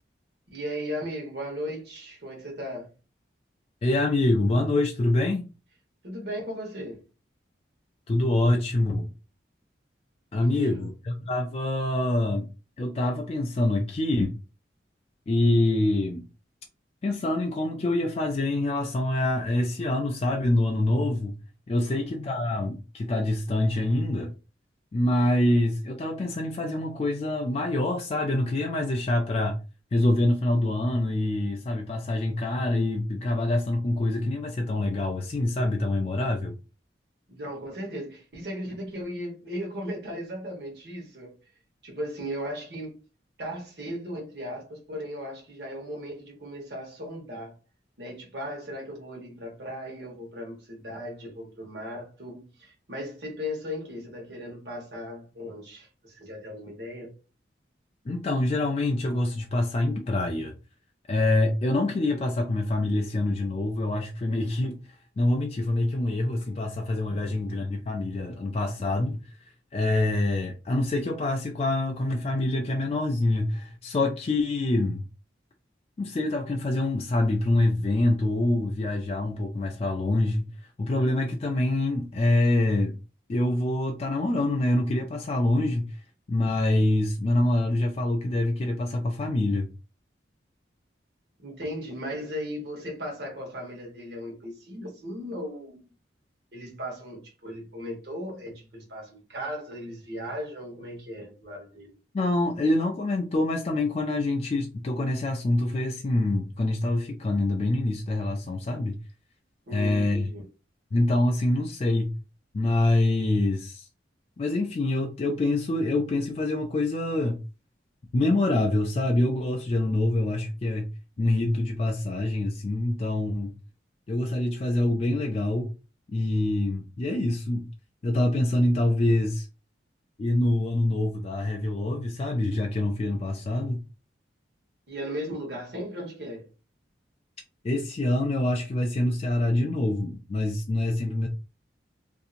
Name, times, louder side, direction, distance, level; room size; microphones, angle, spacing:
voice 1, 0.5-2.9 6.0-7.0 10.3-10.9 21.8-22.0 37.3-41.3 41.8-43.0 43.4-47.5 48.0-57.2 67.2-67.5 91.4-95.9 96.5-102.0 109.7-110.4 134.9-136.5, equal, 60° right, 1.2 m, -37 dB
voice 2, 3.8-5.5 8.1-9.1 10.3-12.5 12.8-14.4 15.3-16.2 17.0-21.4 21.7-24.3 24.9-29.6 29.9-36.6 58.1-60.5 61.1-64.8 65.2-69.3 69.7-75.0 76.0-80.5 80.8-83.0 83.3-86.0 86.3-89.7 102.1-109.0 109.7-110.3 110.9-112.2 112.5-113.9 114.4-117.4 118.1-120.9 121.2-123.5 124.1-125.7 126.1-127.7 128.0-129.5 130.2-133.8 137.6-141.3, left 2 dB, 35° left, 0.3 m, -25 dB
2.7 x 2.6 x 2.4 m
head